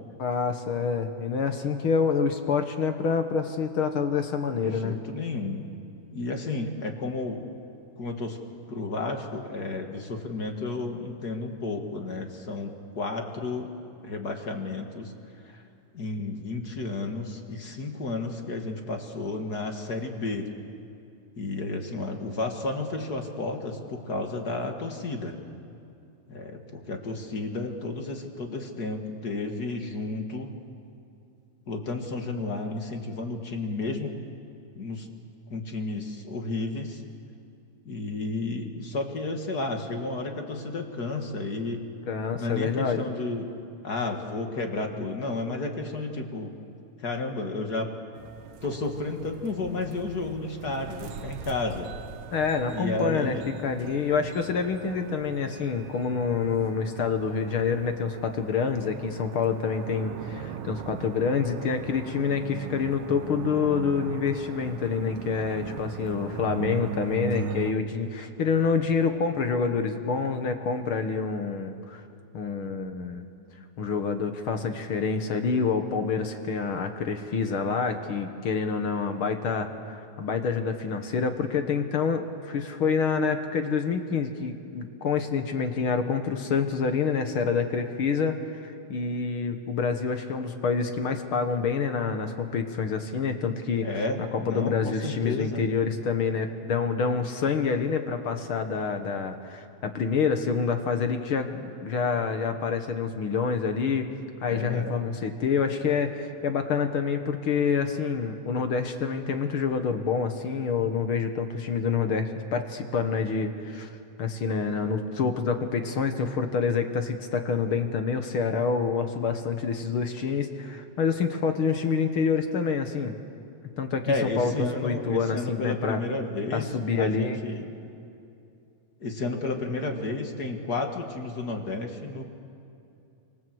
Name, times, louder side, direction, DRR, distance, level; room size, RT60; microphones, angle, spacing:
voice 1, 0.2-5.0 42.1-43.1 52.3-72.0 72.3-73.3 73.8-93.9 94.3-104.1 104.4-113.9 114.2-123.2 123.8-126.0 126.5-127.4, left 5 dB, 55° left, 7 dB, 1.8 m, -27 dB
voice 2, 4.6-5.6 6.1-7.4 8.0-8.4 8.7-13.7 14.0-15.1 15.4-15.6 15.9-20.5 21.4-25.4 26.3-30.5 31.7-34.1 34.7-35.1 35.5-37.0 37.9-41.8 42.4-43.5 43.8-46.5 47.0-47.9 48.6-51.9 52.7-53.5 93.8-95.6 104.5-105.0 124.1-126.7 127.0-127.7 129.0-132.2, left 3 dB, 35° left, 4 dB, 2.1 m, -32 dB
sound 1, 48.1-67.7, right 8 dB, 90° right, 2.5 m, -39 dB
28.0 x 26.0 x 7.9 m, 2.6 s
omnidirectional pair, 3.4 m